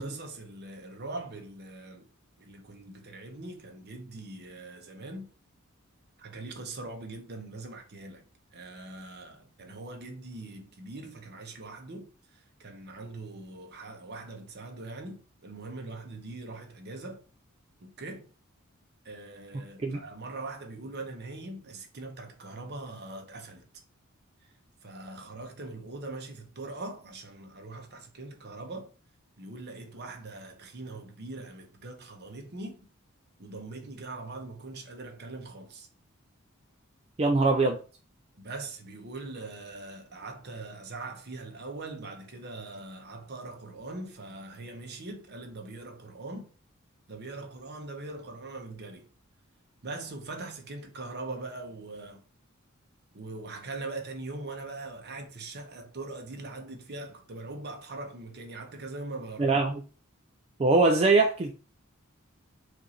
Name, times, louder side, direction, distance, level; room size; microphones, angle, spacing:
voice 1, 0.0-2.1 2.4-5.3 6.2-8.2 8.5-17.2 17.8-18.3 19.0-23.7 24.8-28.9 29.4-32.8 33.4-35.9 38.4-46.5 47.1-49.1 49.8-52.2 53.1-59.7, right 2 dB, 50° right, 0.9 m, -41 dB
voice 2, 37.2-37.8 59.4-59.8 60.6-61.5, right 3 dB, 30° right, 0.4 m, -22 dB
4.6 x 2.6 x 4.2 m
head